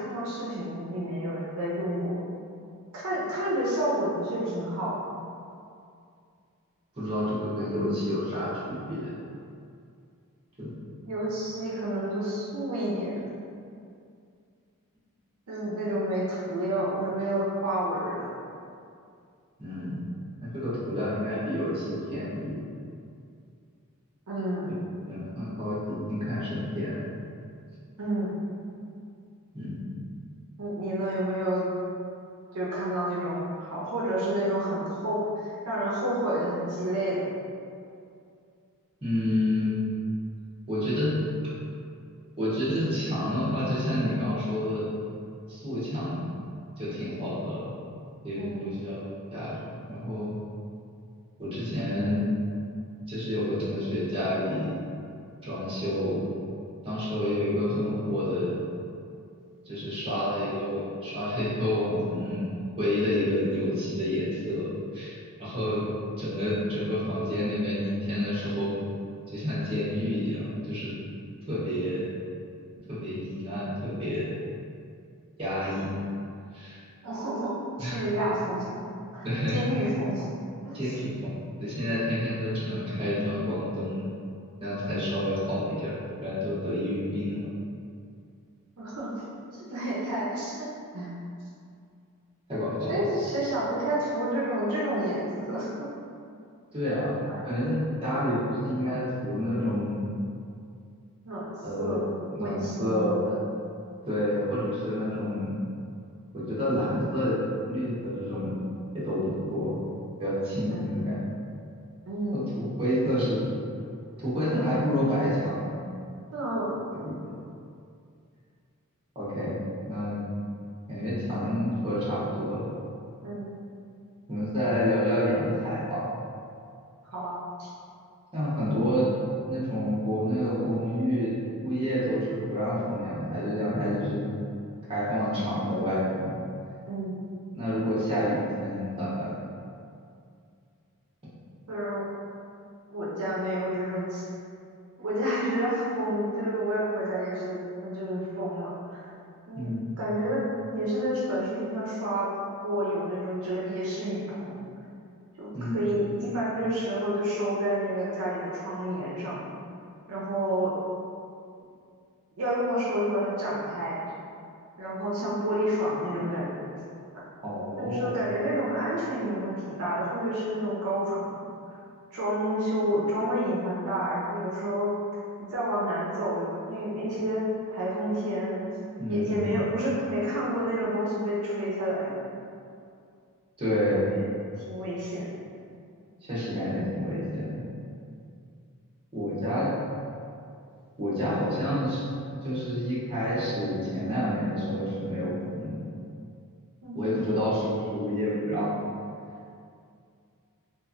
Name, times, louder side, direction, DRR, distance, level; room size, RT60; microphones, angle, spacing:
voice 1, 0.0-2.4 2.9-4.9 11.0-13.3 15.5-18.3 24.3-24.9 28.0-28.3 30.6-31.7 32.5-37.2 48.3-48.6 77.0-77.5 77.8-78.7 79.1-79.3 79.5-80.3 80.6-80.8 88.8-89.2 89.5-90.7 90.9-91.1 92.9-95.9 97.3-97.4 101.3-102.1 102.4-103.3 110.7-110.9 112.1-112.4 116.3-116.8 123.2-123.5 127.1-127.7 136.9-137.2 141.7-142.0 142.9-144.3 145.0-149.0 149.5-149.7 150.0-152.3 152.6-154.6 155.4-159.6 160.1-160.7 162.4-164.0 164.8-166.7 167.8-171.8 172.1-174.9 175.4-177.4 177.7-178.7 179.1-182.4 183.9-184.2 184.7-185.3 196.8-197.1, right 1 dB, 70° right, -7 dB, 0.5 m, -30 dB
voice 2, 7.0-9.1 10.6-10.7 19.6-20.0 20.4-22.6 25.1-27.0 29.5-29.8 39.0-39.8 40.7-41.1 42.4-44.9 45.5-46.2 46.8-47.7 48.2-50.3 51.4-52.3 53.1-54.7 55.4-56.2 56.8-58.5 59.7-62.5 62.8-64.7 64.9-65.1 65.4-65.8 66.2-68.8 69.3-71.0 71.5-72.0 72.9-74.3 75.4-75.9 76.5-76.8 77.8-78.3 79.2-79.6 80.7-81.3 81.6-84.1 84.6-87.4 92.5-93.1 96.7-100.0 101.6-102.0 102.3-103.2 104.1-105.5 106.3-107.4 107.7-108.5 108.9-109.2 109.5-109.8 110.2-111.1 112.3-113.5 114.2-115.8 116.9-117.1 119.1-119.6 119.9-120.2 120.9-122.7 124.3-126.0 128.3-129.1 129.5-131.3 131.6-134.3 134.9-136.4 137.5-139.3 149.6-149.9 155.5-155.8 167.4-168.2 179.0-179.6 183.6-184.0 186.3-187.7 189.1-189.7 191.0-192.0 192.3-195.9 196.9-198.8, left 1 dB, 25° right, -10 dB, 0.8 m, -29 dB
2.9 x 2.4 x 2.4 m, 2.4 s
head